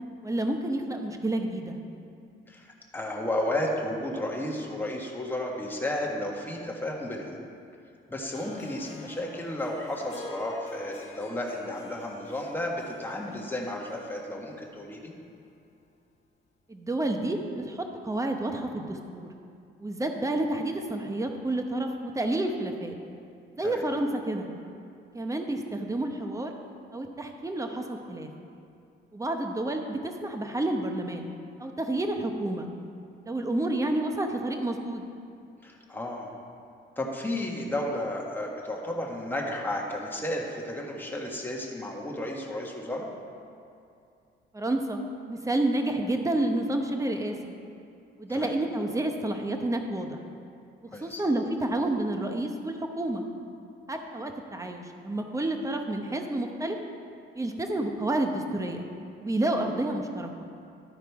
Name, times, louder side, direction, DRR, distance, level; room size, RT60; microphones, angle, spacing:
voice 1, 0.2-1.8 16.7-19.3 19.8-22.9 23.6-24.5 25.1-26.5 26.9-28.3 29.1-31.3 31.6-32.7 33.2-35.0 44.5-47.3 48.2-50.2 51.0-53.2 53.9-56.8 57.3-58.8 59.2-60.3, right 1 dB, 15° right, 4 dB, 0.9 m, -29 dB
voice 2, 2.5-7.4 8.1-15.1 23.6-23.8 35.6-36.4 37.0-43.1 48.3-48.5 50.9-51.2, left 1 dB, 10° left, -1 dB, 1.4 m, -33 dB
Harp, 8.3-15.5, left 3 dB, 35° left, 1.1 m, -47 dB
12.5 x 4.9 x 4.7 m, 2.5 s
cardioid pair, 90°, 20 cm